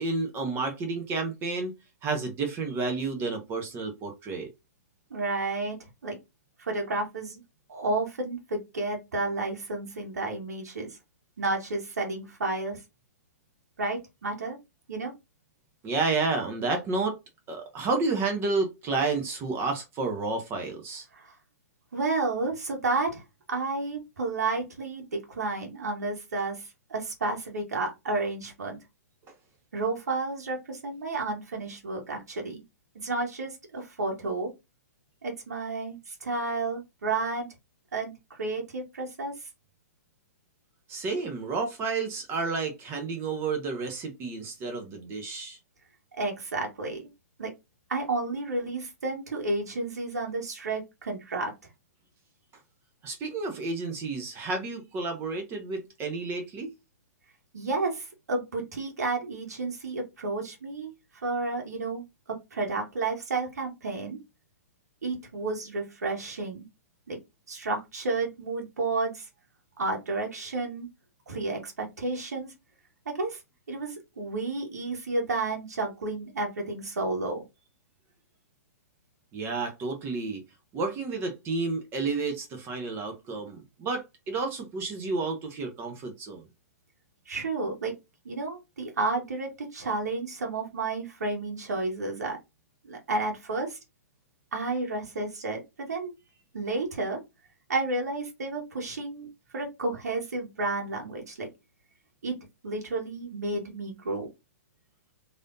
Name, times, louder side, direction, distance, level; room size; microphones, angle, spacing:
voice 1, 0.0-1.7 2.0-4.5 15.8-17.1 17.5-21.1 40.9-45.6 53.0-56.7 79.3-80.4 80.7-86.4, right 3 dB, 25° right, 0.8 m, -31 dB
voice 2, 5.1-5.8 6.0-6.2 6.6-7.4 7.7-11.0 11.4-12.8 13.8-14.6 14.9-15.1 21.1-21.3 21.9-23.2 23.5-28.8 29.7-32.6 33.0-34.5 35.2-37.5 37.9-39.3 46.1-47.1 47.4-47.5 47.9-51.5 57.5-60.9 61.2-64.2 65.0-66.7 67.1-67.2 67.5-69.3 69.8-70.9 71.3-72.5 73.1-73.4 73.7-77.4 87.3-88.0 88.2-92.4 92.8-93.8 94.5-96.1 96.5-97.2 97.7-99.3 99.5-101.5 102.2-102.4 102.6-104.3, right 3 dB, 75° right, 1.1 m, -31 dB
3.3 x 2.7 x 2.6 m
hypercardioid pair, 125°, 9 cm